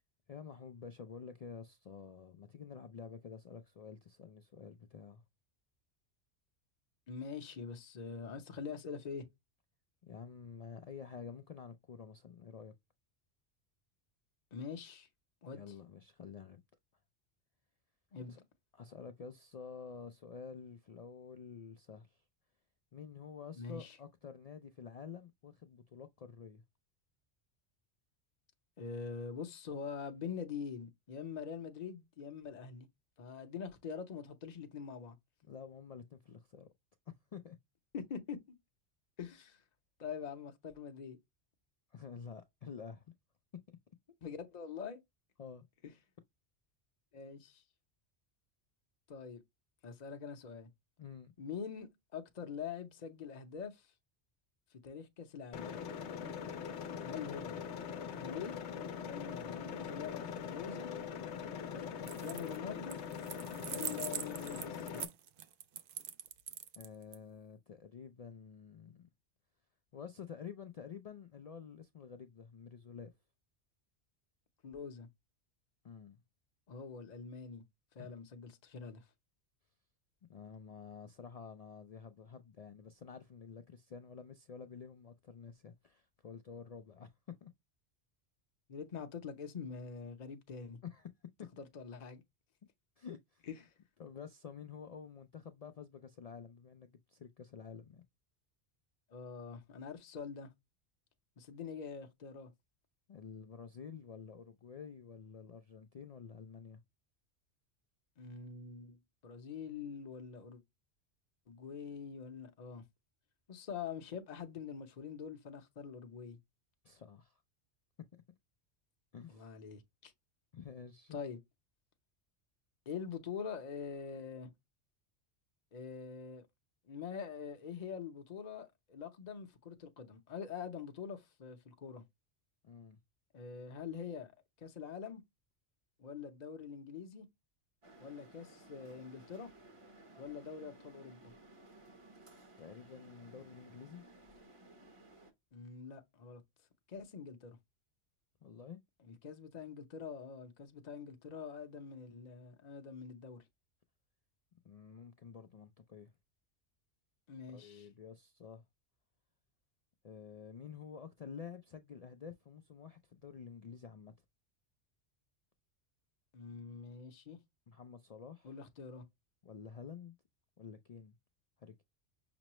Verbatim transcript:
يا محمود باشا، بقول لك ايه يا اسطى؟ ما تيجي نلعب لعبة كده، اسألك سؤال تسألني سؤال بتاع. ماشي، بس آه، عايز تخليها أسئلة في ايه؟ يا عم اي حاجة، ممكن عن الكورة مثلا، ايه رأيك؟ ماشي يلا ودي. يا باشا خلينا نبدأ. هس- ابدأ. هسألك يا اسطى سؤال في الأول سهل. مين هو يا اسطى ماشي. أكتر نادي في العالم واخد بطولات قارية؟ أه بص، هو بين ناديين، يا اما ريال مدريد يا اما الاهلي، فادينا اختيارات وما تحطليش الاتنين مع بعض. لا، ما هما الاتنين في الاختيارات. طيب يا عم، اختار مدريد. لا، الأهلي. بجد والله. اه. ماشي. طيب، هسألك انا سؤال. أمم. مين اكتر لاعب سجل اهداف في تاريخ كأس العالم؟ هل هو بيليه ولا كيليان امبابي ولا كريستيانو رونالدو ولا ليونيل ميسي؟ آه، تقريبا. وأصلا تقريبا تقريبا اللي هو الاسم الغريب ده مريزولاف. كلوزا. امم. هو الألماني فعلا مسجل ستاشر هدف. آه ما صراحة أنا دي هب- هبدأ يعني، بس أنا عارف إن لا كريستيانو ولا ميسي ولا بيليه هم أكتر ناس يعني. فقلت هو الرابع. يا ريتني حطيت لك اسم آه، غريب تاني، انت اخترته ولا حاجة. طب بس مين هو أول منتخب بقى فاز بكأس العالم، بما إنك جبت سيرة كأس العالم يعني؟ اه انا عارف السؤال ده، بس اديني ايه اختيارات. البرازيل ولا أوروجواي ولا الأرجنتين ولا ألمانيا؟ مم، برازيل ولا اوروجواي ولا اه بص، آه، مش هيبقى حد من المشهورين دول، فانا اختار الاوروجواي. صح. الله عليك. ماشي. طيب، ايه البطولة آه آه ما آه ايه هي البطولة الأقدم في كرة القدم، أقدم بطولة في في الكورة؟ مم. آه هل هي كأس العالم ولا الدوري الإنجليزي ولا كأس آه إنجلترا ولا دوري أبطال أوروبا؟ تقريبا الدوري الإنجليزي. مم، لا غلط، كأس إنجلترا. والله. الكأس بتاع إنجلترا اه الكأس بتاع إنجلترا أقدم من ال- أقدم من الدوري. مم، ممكن برضو منطقية. طيب ماشي. يا اسطى، آه، مين هو أكتر لاعب سجل أهداف في موسم واحد في الدوري الإنجليزي عامة؟ مم، ماشي. محمد قول صلاح الاختيارات. ولا هالاند ولا كين؟ هاري كين.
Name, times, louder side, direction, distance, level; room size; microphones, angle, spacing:
voice 1, 0.3-5.2 10.0-12.7 15.5-16.6 18.3-18.4 18.7-22.2 22.9-26.6 35.5-36.7 37.1-37.6 41.9-43.0 45.4-45.6 51.0-51.3 66.8-69.1 69.9-73.1 75.8-76.2 78.0-78.1 80.3-87.1 87.4-87.5 90.8-91.1 93.0-93.4 94.0-98.0 103.1-106.8 116.8-117.4 119.1-119.5 120.5-121.2 132.6-133.0 142.6-144.0 148.4-148.8 154.6-156.1 157.5-158.6 160.0-164.1 167.7-168.5 169.4-170.2 170.6-171.2 171.6-171.8, left 6 dB, 60° left, 0.4 m, -50 dB
voice 2, 7.1-9.2 14.5-15.1 15.4-15.7 18.1-18.4 23.6-24.0 28.8-32.9 33.2-35.2 37.9-38.6 39.2-39.6 40.0-41.2 44.2-45.0 45.8-45.9 47.1-47.6 49.1-49.4 49.8-50.7 51.4-53.9 54.8-55.8 57.0-57.6 58.1-58.6 58.9-60.9 61.7-63.0 63.6-65.0 74.6-75.1 76.7-77.6 77.9-79.0 88.7-90.8 91.6-92.2 93.5-93.7 99.1-100.5 101.4-102.5 108.2-110.6 111.5-112.8 113.5-116.4 119.3-120.1 121.1-121.4 122.9-124.5 125.7-126.4 126.9-132.0 133.3-134.3 134.6-135.2 136.0-137.3 138.0-139.5 140.2-141.3 145.5-146.4 146.9-147.6 149.0-153.4 157.3-157.9 166.3-167.4 168.4-169.0, left 6 dB, 40° left, 0.8 m, -44 dB
sound 1, 55.5-65.0, left 7 dB, 85° left, 0.9 m, -42 dB
sound 2, 62.0-62.6 62.9-67.1, right 9 dB, 60° right, 0.6 m, -43 dB
sound 3, 137.8-145.3, right 1 dB, 30° right, 1.0 m, -58 dB
6.0 x 2.0 x 2.9 m
omnidirectional pair, 1.2 m